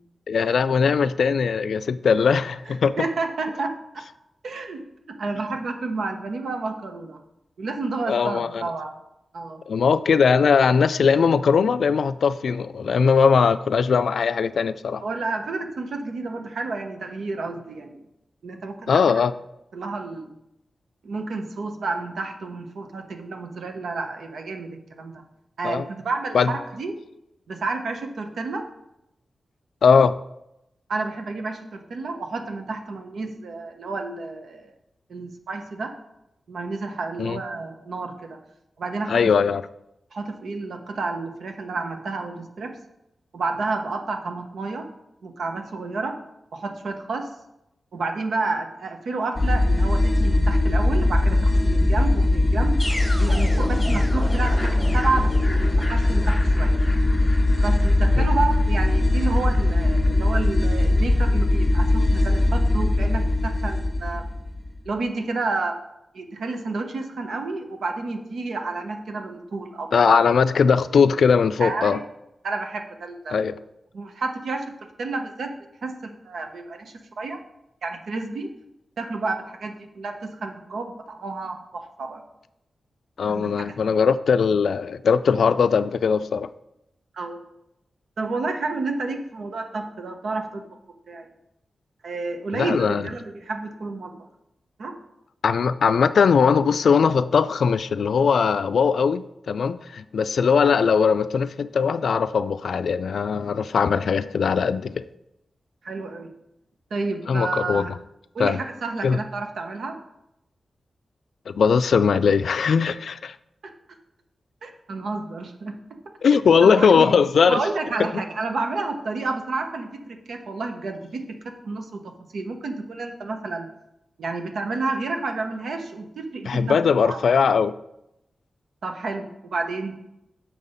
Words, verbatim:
يا لهوي نعمل تاني يا ست الله. انا بحب اكل مع البانيه بقى مكرونه، ولازم طبق اه السلطه ما طبعا. اه. ما هو كده انا عن نفسي، لا اما مكرونه لا اما احطها في فينو، لا اما بقى ما اكلهاش بقى مع اي حاجه تانية بصراحه. ولا فكره سندوتشات جديده برضه حلوه، يعني تغيير قصدي يعني، ان انت ممكن اه تعملها اه تحط لها ال... ممكن صوص بقى من تحت ومن فوق تحط جبنه موتزاريلا، لا يبقى جامد الكلام ده. آه اه كنت بعمل الحركه بعد دي. بس عارف عيش التورتيلا؟ اه انا بحب اجيب عيش التورتيلا واحط من تحت مايونيز، آه، اللي هو ال- السبايسي ده، المايونيز الح- اللي هو مم. نار كده. وبعدين احط ايوه ايوه عارف. احط فوقيه القطع الفراخ اللي انا عملتها او الستريبس، وبعدها بقطع طماطمايه مكعبات صغيره، واحط شويه خس، وبعدين بقى اقفله قفله اللي هو تاكلي من تحت الاول، وبعد كده تاخد من الجنب ومن الجنب، يبقى من فوق بس مفتوح كده على سبعه، بس يبقى حشو من تحت شويه. بس تدخله بقى يعني في اللي هو ال- اللي هو الميك اب اللي بيبقى سخن ده، بتحطه كأنك بتسخن، آه، اللي هو بيدي كده، تخلي السندوتش يسخن قوي وبعدين يديه علامات كده بالطول او آه بالعرض. علامات كده، خطوط كده من فوق ايوه. اه. انا بحب ده ده. ايوه وبتحط فيه عيش التورتيلا بالذات، بتحس ان بيبقى ناشف شويه، يعني كريسبي. تاكله بقى بالحاجات دي كلها بتسخن من جوه، بيبقى طعمها تحفه بقى. اه. ما انا ما أنا جربت ال... جربت الحوار ده قبل كده بصراحه. اه. طب والله حلو ان انت ليك في موضوع الطبخ ده، بتعرف تطبخ وبتاع. آه، لا قليل الرجاله انا اللي بيحبوا يدخلوا المطبخ. ها؟ عم... عامة هو انا بص، وانا في الطبخ مش اللي هو واو قوي تمام، بس اللي هو لا، لو رميتوني في حتة واحدة اعرف اطبخ عادي يعني، اعرف اعمل حاجات كده على قد كده. حلو قوي. طيب، آه، مكرونة قولي بتاع حاجه سهله كده كده. بتعرف تعملها. البطاطس المقلية. هنهزر. طب والله ما قولي، بهزرش. هقول لك على حاجه انا بعملها بطريقه، بس انا عارفه ان في تريكات، والله بجد في تريكات في النص وتفاصيل، ممكن تكون انت مثلا يعني بتعملها غيرك ما بيعملهاش، وبتفرق جدا بحبها في تبقى الطعم. رفيعة قوي. طب حلو، وبعدين؟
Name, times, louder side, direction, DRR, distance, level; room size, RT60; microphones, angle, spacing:
voice 1, 0.3-2.9 8.1-8.6 9.7-15.0 18.9-19.3 25.6-25.8 26.3-26.5 29.8-30.2 37.2-37.4 39.1-39.6 69.9-72.0 73.3-73.6 83.2-86.5 92.5-93.1 95.4-105.0 107.3-107.9 108.4-108.6 109.0-109.2 111.5-113.4 116.2-117.6 118.0-118.2 126.5-127.7, left 6 dB, 80° left, 13 dB, 0.3 m, -20 dB
voice 2, 3.0-4.0 4.4-7.2 7.6-8.9 9.3-9.6 13.3-13.5 15.0-18.0 18.4-19.2 19.7-20.3 21.0-25.2 25.6-27.0 27.5-28.7 30.9-34.7 35.1-35.9 36.5-38.4 38.8-39.2 40.1-42.8 43.3-44.9 45.2-46.2 46.5-47.3 47.9-52.8 53.2-56.8 57.6-64.3 64.8-65.8 66.1-70.3 71.6-72.1 72.4-73.4 73.9-75.5 75.8-77.4 77.8-78.5 79.0-82.2 83.3-83.9 87.1-87.4 88.2-90.6 91.1-91.3 92.0-94.2 94.8-94.9 105.8-106.3 106.9-107.9 108.3-110.0 113.6-113.7 114.6-116.0 116.4-117.1 117.5-123.7 124.2-126.8 127.0-127.2 128.8-130.0, right 3 dB, 80° right, 5 dB, 1.0 m, -30 dB
sound 1, 49.4-64.7, left 2 dB, 10° left, 0.9 m, -20 dB
6.5 x 5.6 x 5.3 m, 0.85 s
wide cardioid pair, 135°, 0 cm